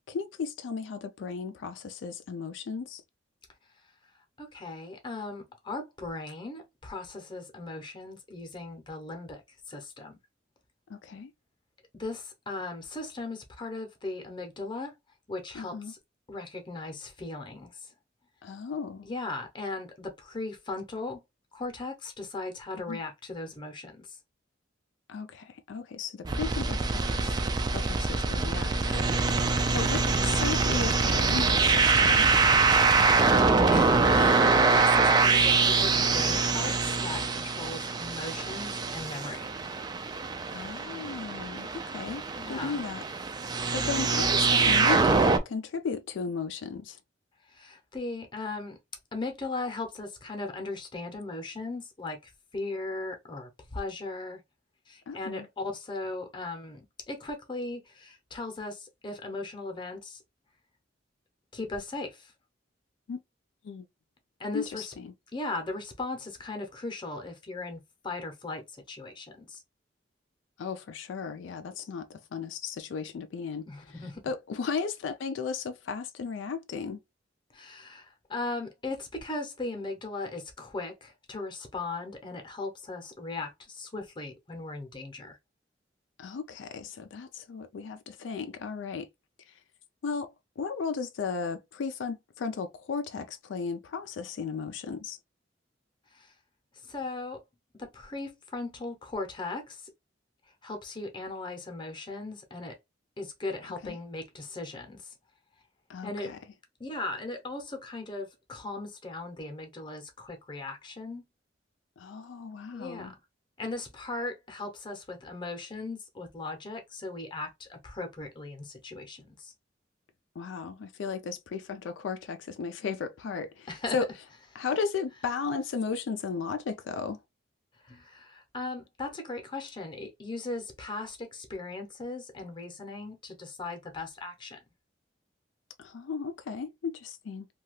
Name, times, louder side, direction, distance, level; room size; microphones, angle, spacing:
voice 1, 0.1-3.0 10.9-11.3 15.5-15.9 18.4-19.1 22.9-23.0 25.1-27.4 27.7-29.0 29.4-32.4 40.5-42.2 42.5-43.0 43.7-47.0 55.1-55.5 63.1-63.2 63.6-63.9 64.5-65.1 70.6-73.6 74.2-77.0 86.2-89.1 89.5-89.6 90.0-95.2 103.8-104.0 105.9-106.4 112.0-113.1 120.4-124.1 124.6-127.2 135.8-137.5, left 5 dB, 75° left, 0.4 m, -35 dB
voice 2, 4.4-10.2 12.0-14.9 15.3-16.0 16.3-17.9 19.0-21.2 21.5-24.2 33.2-39.6 42.4-42.8 47.5-48.8 49.1-54.4 54.9-60.2 61.5-62.3 64.4-64.9 65.3-69.6 73.7-74.2 77.5-85.4 96.1-96.3 96.8-97.4 97.8-99.9 100.6-102.8 103.2-105.1 106.0-106.3 106.8-111.2 112.7-113.1 113.6-119.5 123.7-124.0 124.5-124.6 127.8-134.6, left 2 dB, 25° left, 0.7 m, -38 dB
sound 1, 26.2-45.4, right 4 dB, 20° right, 0.4 m, -24 dB
2.8 x 2.3 x 3.1 m
head